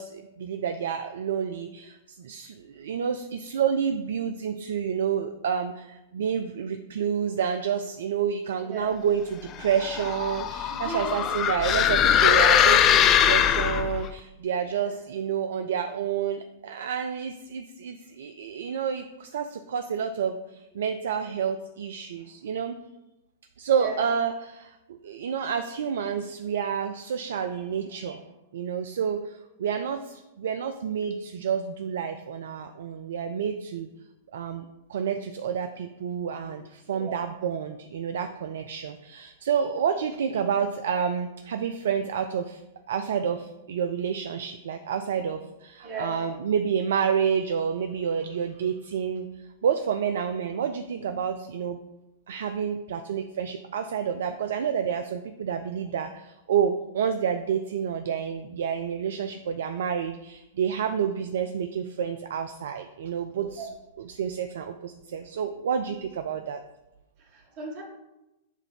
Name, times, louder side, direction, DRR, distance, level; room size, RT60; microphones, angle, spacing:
voice 1, 0.0-22.7 23.6-24.8 25.0-28.2 28.5-33.9 34.3-42.6 42.9-49.3 49.6-51.8 52.3-63.7 64.0-66.6, right 7 dB, 65° right, 8 dB, 0.3 m, -29 dB
voice 2, 8.6-9.0 10.7-11.4 14.7-15.1 23.7-24.0 27.5-27.7 28.0-28.2 36.9-37.1 45.8-46.2 63.3-63.7 67.2-67.8, right 3 dB, 45° right, 0 dB, 1.7 m, -37 dB
sound 1, 9.6-14.1, left 9 dB, 30° left, 0.4 m, -21 dB
7.0 x 2.6 x 5.6 m, 0.96 s
figure-of-eight pair, 100°, 0 cm